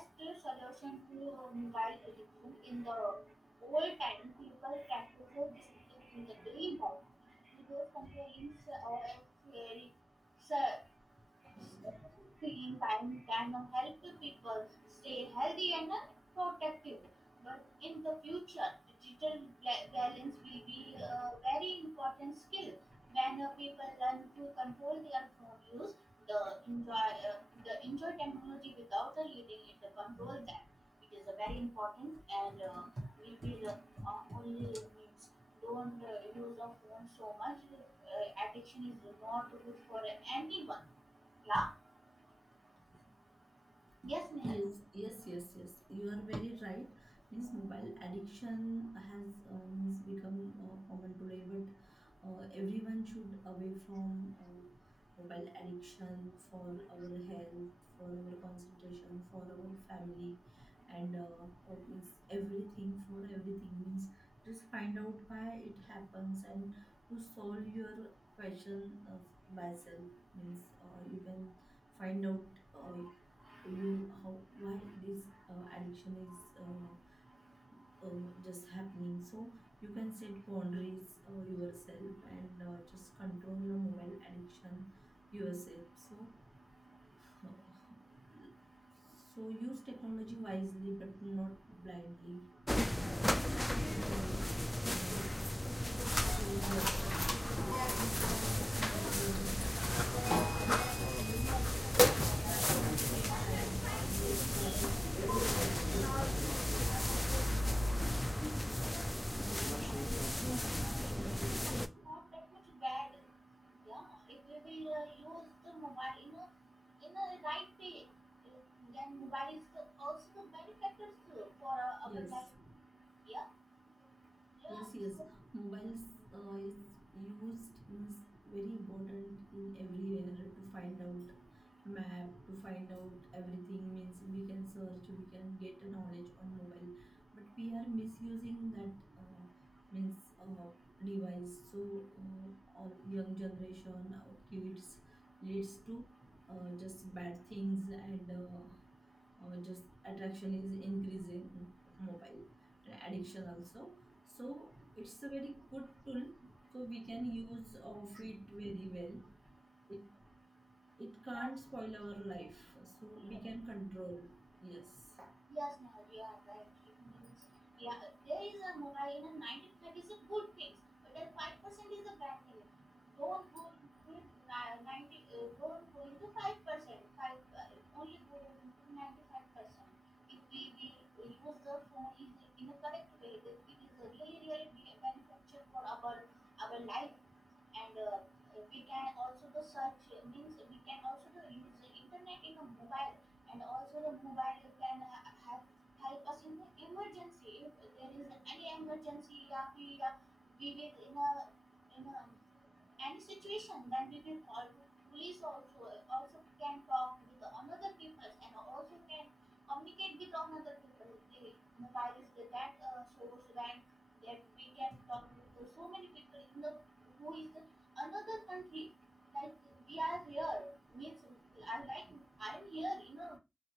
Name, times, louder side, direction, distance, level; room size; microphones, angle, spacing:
voice 1, 0.0-2.0 2.4-3.2 3.6-5.5 6.1-7.0 7.7-9.2 9.5-9.9 10.5-10.8 12.4-14.6 15.0-16.1 16.4-17.0 17.5-18.7 19.2-22.7 23.1-25.9 26.3-27.4 27.6-29.4 30.0-30.6 31.4-32.9 33.2-33.8 34.0-34.8 35.6-40.8 41.5-41.7 44.0-44.5 101.5-101.9 102.2-102.4 102.7-102.8 109.4-110.2 111.4-111.7 112.1-112.4 112.8-113.1 113.9-114.0 114.5-115.4 115.7-116.4 117.1-118.0 118.9-120.2 120.5-122.4 123.3-123.4 124.6-124.8 161.3-161.5 165.5-165.7 166.1-166.6 167.8-169.6 170.3-170.7 171.1-171.5 171.8-172.3 173.2-173.7 174.1-174.2 174.5-175.0 175.3-177.6 178.0-178.1 178.4-178.5 178.9-179.1 180.5-180.9 181.2-181.3 181.7-182.1 182.6-183.5 184.0-184.6 185.0-185.1 185.7-186.2 186.6-187.1 187.7-188.2 188.7-189.3 189.5-190.5 190.9-191.2 191.5-191.6 192.3-193.1 193.5-194.5 194.8-195.2 195.5-195.6 196.0-197.6 198.0-200.1 200.6-201.4 202.0-202.2 203.0-204.7 205.1-206.2 206.6-207.1 207.5-207.9 208.7-208.8 209.1-209.2 209.7-210.6 211.0-211.1 211.4-211.5 211.8-213.7 214.2-215.2 215.6-216.1 216.6-216.7 217.2-217.4 218.0-218.9 219.3-219.5 219.9-221.1 221.7-222.0 222.4-223.4, right 1 dB, 65° right, 1.1 m, -43 dB
voice 2, 4.7-5.1 5.6-5.7 6.0-6.6 7.4-7.8 8.0-9.1 11.4-12.3 20.9-21.2 30.1-30.3 44.4-54.7 55.2-57.7 58.0-73.2 73.6-77.2 77.7-86.4 87.2-88.5 89.0-95.4 96.3-97.4 97.8-100.7 101.1-101.5 102.1-106.3 109.4-110.1 111.0-111.9 122.0-122.5 123.9-124.0 124.7-139.5 139.9-146.0 146.5-148.8 149.4-152.5 152.8-156.4 156.7-159.3 159.9-160.2 161.0-165.4 221.5-221.7, right 2 dB, 40° right, 1.2 m, -46 dB
sound 1, 92.7-111.9, left 1 dB, 15° left, 0.4 m, -35 dB
2.7 x 2.4 x 2.9 m
cardioid pair, 45°, 0 cm